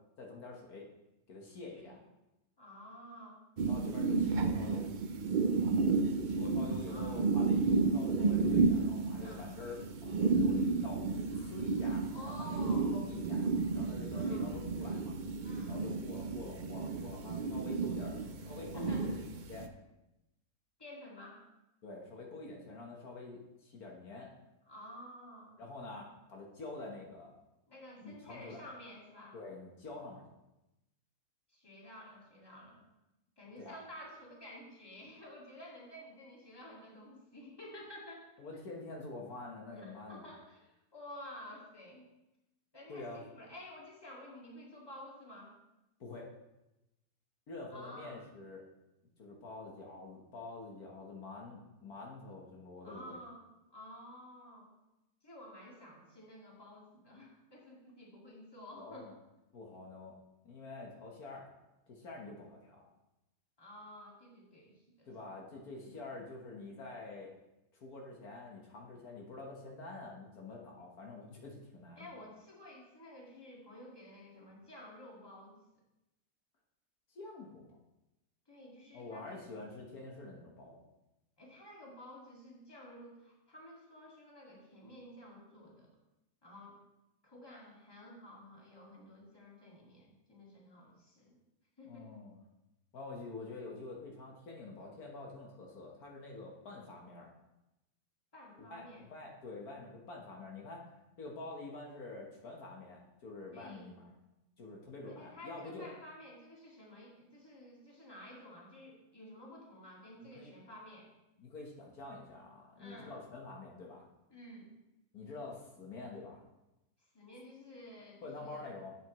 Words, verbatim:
再整点水给它泄一下。啊。然后这边就起锅烧油，锅烧油以后把这油倒到这个水上，然后把这个板根儿往里倒，呲一下，把这个油崩一下，让它这个味道都出来嘛。然后就和了和了和了和了，把它稍微有点稍微勾一点芡。淀粉吗？对，稍微勾一点芡，让它稍微起点黏。哦。然后呢，把它浇在那个那个生菜上面是吧？对，你浇上面。学到了，学到了，感觉像大厨的感觉。我觉得能在你这里学到很多东西。我天天做饭呢，那怎么办呢？哇塞，那你太辛苦了。哎，我就想问你，你会做包子吗？不会，任何的面食，就是包子、饺子、包子、饺子、馒馒头什么我都不会。哦哦，其实我蛮想吃那个包子的，但是自己不会做。包子不好弄，因为爱调馅儿，这馅儿你就不好调。哦，对对对，是的，对吧？这这馅儿就是你在出锅之前，你尝之前，你不知道它咸淡啊，你怎么搞？反正我觉得挺难的。哎，我吃过一次那个，就是朋友给的那个什么酱肉包子。酱肉包。对，就是哦，我还是喜欢吃天津市的那种包子。哎，他那个包子是酱肉，他们说是用那个甜面酱做的，然后口感很好哈，有很多汁儿在里面，真的是很好吃。嗯，完我就我觉得有机会可以尝天津的包子，天津包子挺有特色，它是那个半发面儿。半发面。外外对外面是半发面儿，你看这个包子一般是全发面，就是外面一块就是特别软，要不就。半发面这个是什么？这是这是哪一种啊？就是有什么不同吗？跟这个全发面？你可以想象一下啊，你知道全发面对吧？嗯。你知道死面对吧？死面就是灌汤包那种。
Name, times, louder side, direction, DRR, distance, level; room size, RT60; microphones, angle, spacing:
voice 1, 0.2-0.9 1.3-2.0 3.7-4.9 6.3-15.1 15.7-19.2 19.5-19.7 21.8-24.3 25.6-27.4 28.0-28.6 29.3-30.2 33.6-33.8 38.4-40.3 42.9-43.2 46.0-46.3 47.5-48.6 49.2-53.2 58.8-59.1 59.5-60.2 60.4-61.5 61.9-62.9 65.1-67.3 67.7-72.1 77.1-77.8 78.9-80.8 91.9-92.4 92.9-97.3 98.7-100.8 101.2-104.1 104.6-105.9 110.2-110.5 111.4-114.1 115.1-116.4 118.2-119.0, left 3 dB, 75° left, -1 dB, 1.8 m, -47 dB
voice 2, 1.5-2.0 2.6-3.4 6.8-7.2 9.2-9.5 11.3-11.5 12.1-13.0 14.1-14.5 15.4-15.8 18.7-19.2 20.8-21.4 24.7-25.6 27.7-29.4 31.5-32.9 33.4-38.2 39.7-42.1 42.7-45.5 47.7-48.2 52.8-53.4 53.7-54.7 55.2-59.1 63.6-65.1 65.8-66.0 72.0-75.6 78.5-79.5 81.4-85.9 86.4-86.8 87.2-91.3 91.8-92.1 98.3-99.1 103.5-103.9 105.0-111.1 112.8-113.1 114.3-114.7 117.0-118.6, left 1 dB, 15° left, -3 dB, 2.1 m, -52 dB
sound 1, 3.6-19.7, right 4 dB, 85° right, 0.4 m, -32 dB
11.5 x 7.7 x 3.1 m, 0.93 s
omnidirectional pair, 1.6 m